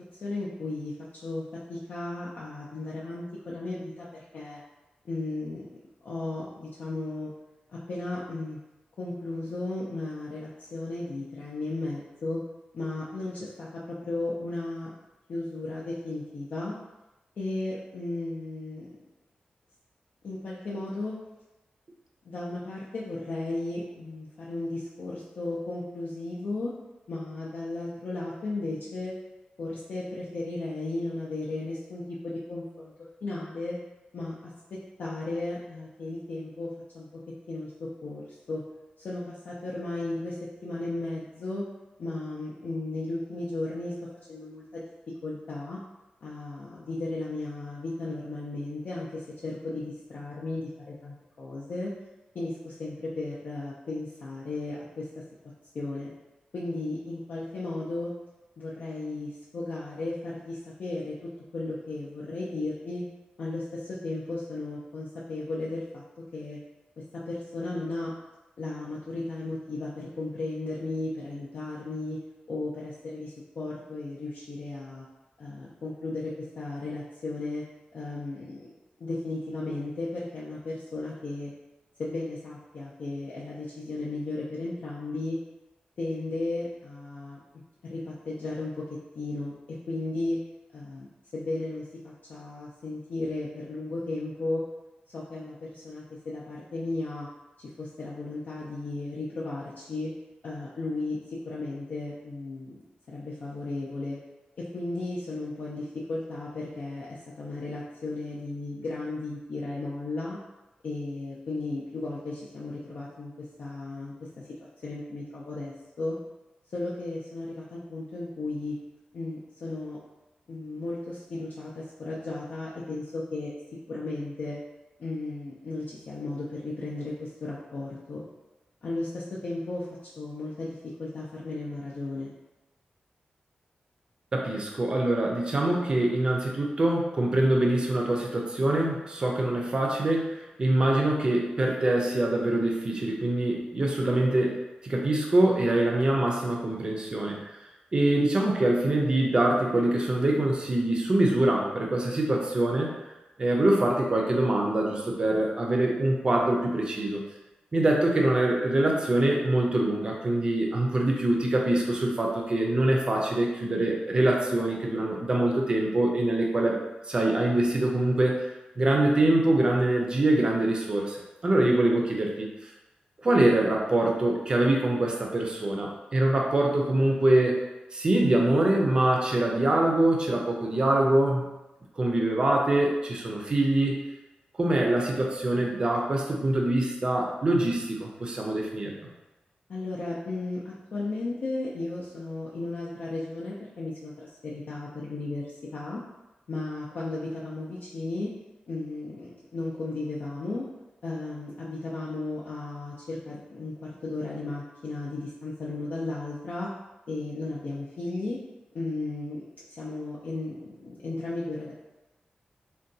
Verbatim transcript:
in cui faccio fatica ad andare avanti con la mia vita perché, mhmm, ho diciamo appena, mhmm, concluso una relazione di tre anni e mezzo, ma non c'è stata proprio una chiusura definitiva e, mhmm, in qualche modo da una parte vorrei, mhmm, fare un discorso conclusivo, ma dall'altro lato invece forse preferirei non avere nessun tipo di confronto finale, ma aspettare, ehm, che il tempo faccia un pochettino il suo corso. Sono passate ormai due settimane e mezzo, ma, mhmm, negli ultimi giorni sto facendo molta difficoltà a vivere la mia vita normalmente, anche se cerco di distrarmi, di fare tante cose, finisco sempre per pensare a questa situazione. Quindi in qualche modo vorrei sfogare, farti sapere tutto quello che vorrei dirti, ma allo stesso tempo sono consapevole del fatto che questa persona non ha la maturità emotiva per comprendermi, per aiutarmi o per essere di supporto e riuscire a, ehm, concludere questa relazione, ehm, definitivamente, perché è una persona che, sebbene sappia che è la decisione migliore per entrambi, tende a ripatteggiare un pochettino e quindi, ehm, sebbene non si faccia sentire per lungo tempo, so che è una persona che se da parte mia ci fosse la volontà di riprovarci, ehm, lui sicuramente, mhmm, sarebbe favorevole. E quindi sono un po' in difficoltà perché è stata una relazione di grandi tira e molla e quindi più volte ci siamo ritrovati in questa in questa situazione in cui mi trovo adesso, solo che sono arrivata a un punto in cui, mhmm, sono, mhmm, molto sfiduciata e scoraggiata e penso che sicuramente, mhmm, non ci sia il modo per riprendere questo rapporto. Allo stesso tempo faccio molta difficoltà a farmene una ragione. Capisco. Allora, diciamo che innanzitutto comprendo benissimo la tua situazione, so che non è facile e immagino che per te sia davvero difficile, quindi io assolutamente ti capisco e hai la mia massima comprensione. E diciamo che al fine di darti quelli che sono dei consigli su misura per questa situazione, eh, volevo farti qualche domanda giusto per avere un quadro più preciso. Mi hai detto che non è una relazione molto lunga, quindi ancora di più ti capisco sul fatto che non è facile chiudere relazioni che durano da molto tempo e nelle quali, sai, hai investito comunque grande tempo, grandi energie, grandi risorse. Allora io volevo chiederti, qual era il rapporto che avevi con questa persona? Era un rapporto comunque, sì, di amore, ma c'era dialogo, c'era poco dialogo, convivevate, ci sono figli? Com'è la situazione da questo punto di vista logistico, possiamo definirlo? Allora, mhmm, attualmente io sono in un'altra regione perché mi sono trasferita per l'università, ma quando abitavamo vicini, mhmm, non convivevamo, ehm, abitavamo a circa un quarto d'ora di macchina di distanza l'uno dall'altra e non abbiamo figli, mhmm, siamo en entrambi due raga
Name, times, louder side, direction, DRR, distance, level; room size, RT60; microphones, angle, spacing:
voice 1, 0.2-0.9 1.2-4.1 4.3-4.6 5.0-5.8 6.0-7.3 7.7-8.6 9.0-12.4 12.7-14.9 15.3-16.8 17.4-18.9 20.2-21.1 22.3-26.7 27.1-29.1 29.6-32.9 33.2-33.8 34.1-37.1 37.5-38.2 38.5-38.6 39.0-41.6 42.0-44.8 45.2-45.8 46.2-51.9 52.3-55.1 55.7-56.1 56.5-58.1 58.6-63.0 63.4-66.0 66.3-66.6 67.1-68.1 68.6-72.2 72.5-75.1 75.4-77.7 77.9-78.7 79.0-81.5 82.0-85.4 86.0-87.4 87.8-90.4 90.7-94.6 95.1-97.3 97.6-100.1 100.4-102.8 103.1-104.2 104.6-110.4 110.8-114.5 114.8-116.2 116.7-118.8 119.1-120.0 120.5-123.5 123.9-124.6 125.0-128.2 128.8-132.3 189.7-195.5 195.7-196.0 196.5-198.3 198.7-200.7 201.0-206.7 207.1-208.4 208.7-209.4 209.8-211.7, left 2 dB, 60° left, -7 dB, 0.4 m, -35 dB
voice 2, 134.3-140.3 140.6-144.6 144.8-147.4 147.9-152.9 153.4-157.2 157.7-166.8 167.1-168.4 168.8-171.2 171.4-172.5 173.2-177.6 177.9-181.5 182.0-184.0 184.6-188.9, right 1 dB, 30° right, 0 dB, 0.4 m, -24 dB
3.8 x 2.2 x 2.6 m, 1.0 s
wide cardioid pair, 165°, 3 cm